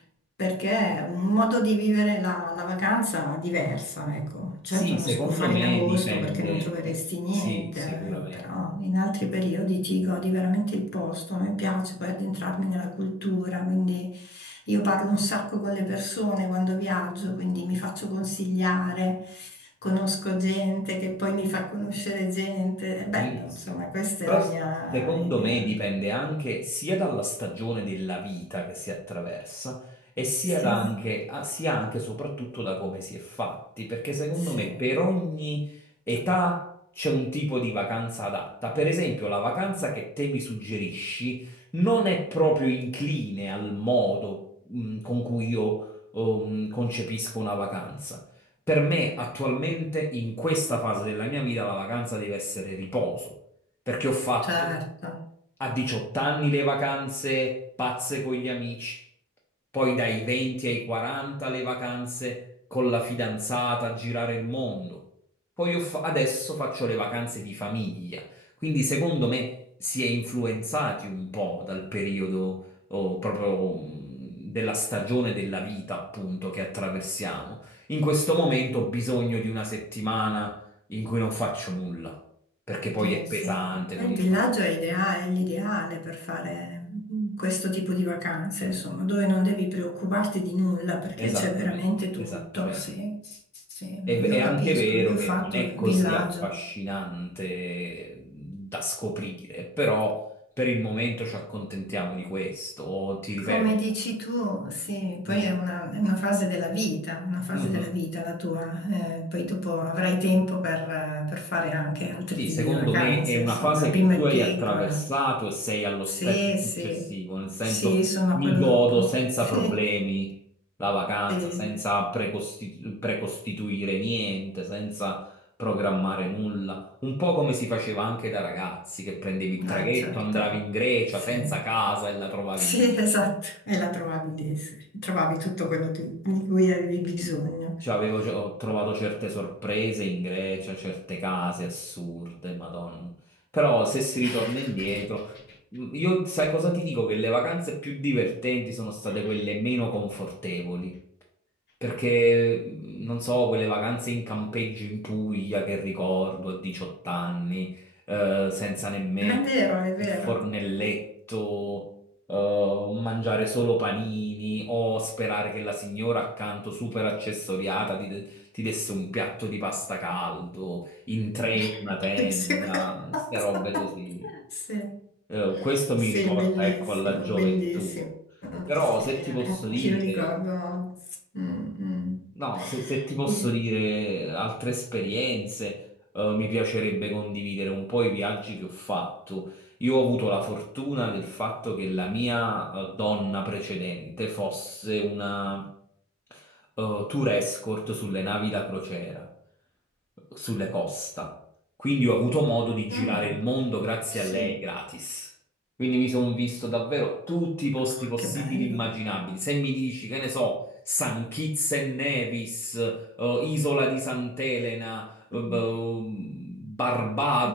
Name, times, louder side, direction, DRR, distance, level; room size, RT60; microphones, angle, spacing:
voice 1, 0.4-25.7 30.6-30.9 34.4-34.8 54.5-55.2 83.0-93.4 93.7-96.5 103.4-115.0 116.2-117.1 117.7-119.2 119.5-119.8 121.3-121.7 129.6-130.5 131.3-131.6 132.6-137.8 144.2-145.1 159.2-160.5 171.5-171.8 172.2-173.3 173.5-173.9 174.2-175.0 176.1-178.1 178.4-178.7 179.1-181.0 181.3-182.3 182.6-182.9 183.2-183.5 202.9-203.3 204.2-204.5 208.2-208.8 215.5-215.6 217.4-217.5, left 1 dB, 50° left, 1 dB, 0.9 m, -28 dB
voice 2, 4.7-6.9 7.3-8.5 9.2-9.3 23.2-23.4 23.7-23.8 24.3-24.5 24.9-29.8 30.2-35.8 36.1-48.2 48.7-53.3 53.9-54.7 55.6-59.1 59.7-62.4 62.7-65.0 65.6-72.6 72.9-80.6 80.9-82.2 82.7-84.4 91.2-91.8 92.2-92.8 94.1-100.2 100.6-103.8 105.3-105.5 107.5-107.9 112.4-116.4 116.6-117.9 118.3-120.3 120.8-125.3 125.6-132.9 137.8-143.1 143.5-145.3 145.7-150.9 151.8-159.4 160.3-161.9 162.3-173.0 173.3-174.2 175.3-177.9 178.7-180.2 182.4-185.8 186.1-195.7 196.3-199.3 200.3-201.3 201.8-205.3 205.8-217.5, right 1 dB, 10° left, -1 dB, 0.6 m, -28 dB
4.9 x 3.3 x 3.1 m, 0.66 s
head